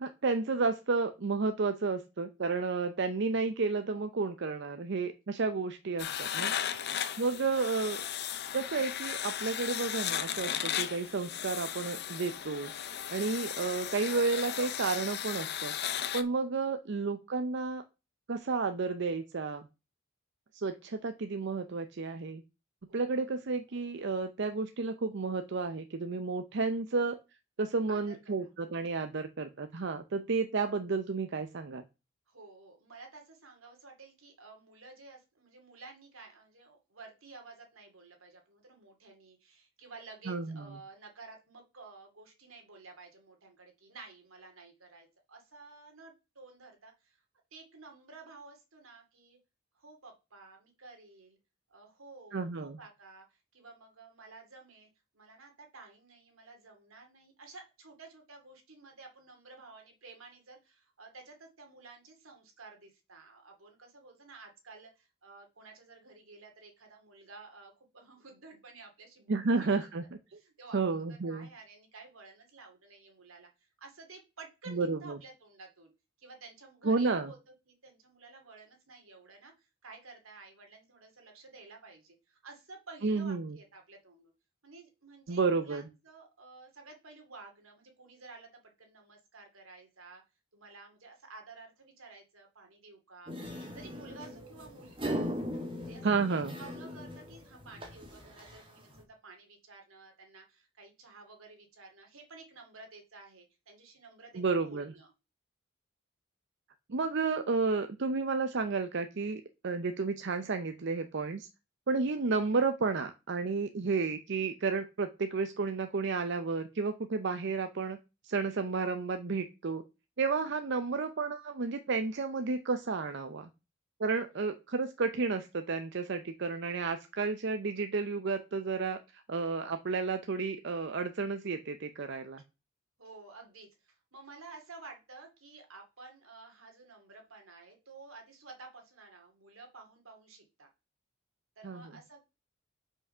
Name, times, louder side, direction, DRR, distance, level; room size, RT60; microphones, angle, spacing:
voice 1, 0.0-6.5 7.2-8.0 8.5-12.7 13.1-15.7 16.1-17.8 18.3-19.6 20.5-22.4 22.9-27.2 27.6-31.8 40.3-40.6 52.3-52.8 69.3-70.0 70.7-71.5 74.7-75.2 76.8-77.3 83.0-83.6 85.3-85.8 96.0-96.5 104.3-104.9 106.9-111.5 111.9-118.0 118.2-119.8 120.2-123.5 124.0-132.4 141.6-141.8, right 4 dB, 55° right, 8 dB, 0.6 m, -32 dB
sound 1, 6.0-16.2, left 9 dB, 50° left, 0.7 m, -36 dB
voice 2, 6.6-7.4 22.9-23.3 27.9-28.5 32.3-47.2 47.5-49.4 49.7-51.4 51.7-54.9 55.1-69.9 70.3-73.5 73.8-75.9 76.2-77.4 77.7-84.3 84.6-90.2 90.5-93.3 93.7-95.2 95.8-105.1 133.0-140.7 141.6-142.2, right 3 dB, 85° right, 3 dB, 2.4 m, -52 dB
sound 2, 93.3-99.0, equal, 25° right, 1.6 m, -39 dB
5.9 x 5.4 x 5.5 m, 0.28 s
head